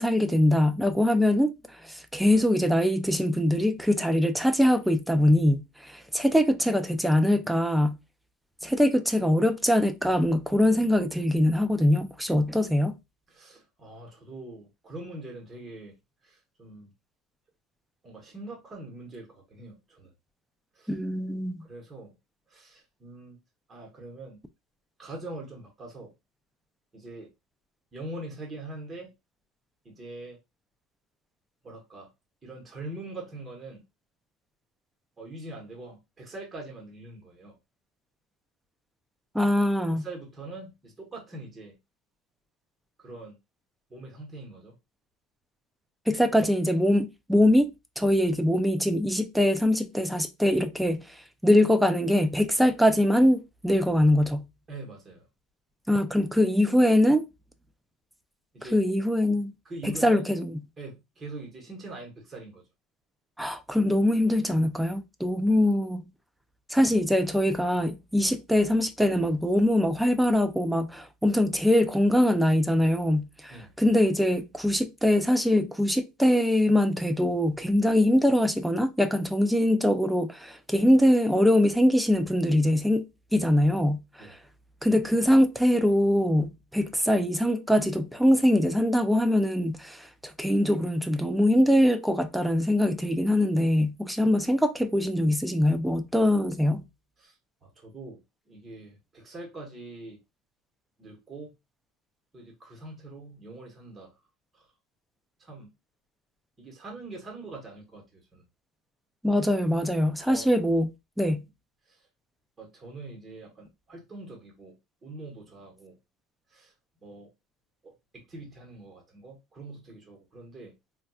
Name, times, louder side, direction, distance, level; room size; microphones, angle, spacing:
voice 1, 0.0-1.5 1.8-8.0 8.6-13.0 20.9-21.6 39.3-40.1 46.1-51.0 51.4-54.4 55.9-57.3 58.7-59.5 59.8-60.5 63.4-66.0 66.7-73.5 73.8-83.1 83.3-84.0 84.8-90.1 90.4-96.8 109.2-110.9 111.2-111.4, left 1 dB, ahead, 0.4 m, -23 dB
voice 2, 13.3-16.0 16.2-16.9 18.0-20.1 20.7-21.0 21.6-22.1 22.5-23.4 23.7-24.4 25.0-26.1 26.9-27.3 27.9-29.1 29.8-30.4 31.6-32.1 32.4-33.8 35.2-37.6 39.9-41.8 43.0-43.4 43.9-44.8 54.7-55.2 58.5-58.8 59.6-60.2 60.8-62.6 73.5-73.7 84.2-84.4 97.2-98.2 98.5-100.2 101.0-101.5 102.3-104.1 104.5-104.7 105.4-105.7 106.6-108.4 110.2-110.5 111.9-112.1 112.6-114.8 115.0-116.0 116.5-116.7 117.0-117.3 117.8-120.7, right 2 dB, 20° right, 1.0 m, -43 dB
4.1 x 2.2 x 2.3 m
supercardioid pair, 145°, 0 cm